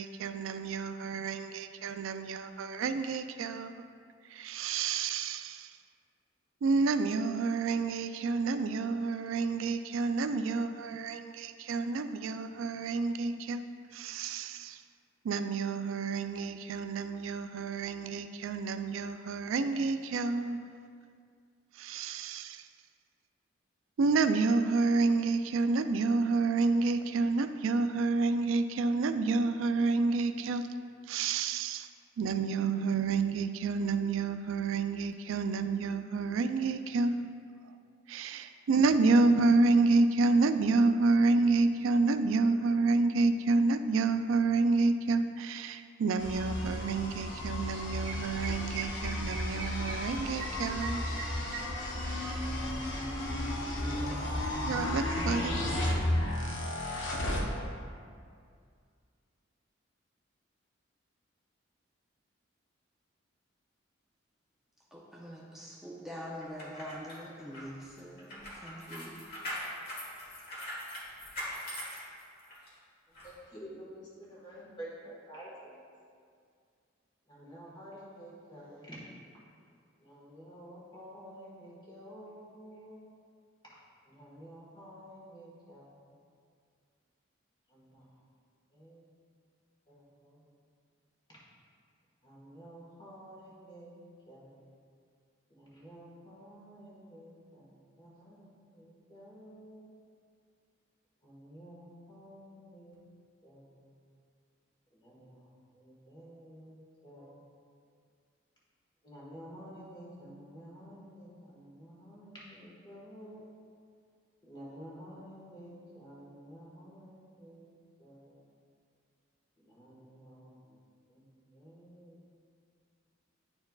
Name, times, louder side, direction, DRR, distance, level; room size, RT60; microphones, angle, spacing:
voice 1, 0.0-3.7 4.3-5.8 6.6-13.6 13.9-14.8 15.2-20.6 21.7-22.7 24.0-30.7 31.1-31.9 32.2-37.3 37.6-37.7 38.1-51.6 52.1-52.6 53.1-54.0 54.3-54.4 54.7-55.6, right 3 dB, 85° right, 10 dB, 0.3 m, -29 dB
sound 1, 46.2-57.4, left 1 dB, 70° left, 0.9 m, -33 dB
Chirp tweet, 47.3-47.4 47.7-52.3, right 4 dB, 70° right, 1.0 m, -42 dB
voice 2, 64.9-69.2, equal, ahead, -5 dB, 0.5 m, -44 dB
sound 2, 66.4-72.7 73.1-73.3, equal, 50° left, 1.5 m, -42 dB
voice 3, 73.1-75.9 77.3-79.1 80.0-83.0 84.1-86.2 87.7-88.2 88.7-89.0 89.9-90.5 91.3-91.4 92.2-94.7 95.5-99.9 101.2-103.2 103.4-103.9 104.9-107.4 109.0-113.5 114.5-117.7 118.0-118.4 119.6-120.8 121.1-122.2, equal, 25° left, -6 dB, 1.4 m, -51 dB
10.5 x 4.3 x 2.3 m, 2.2 s
head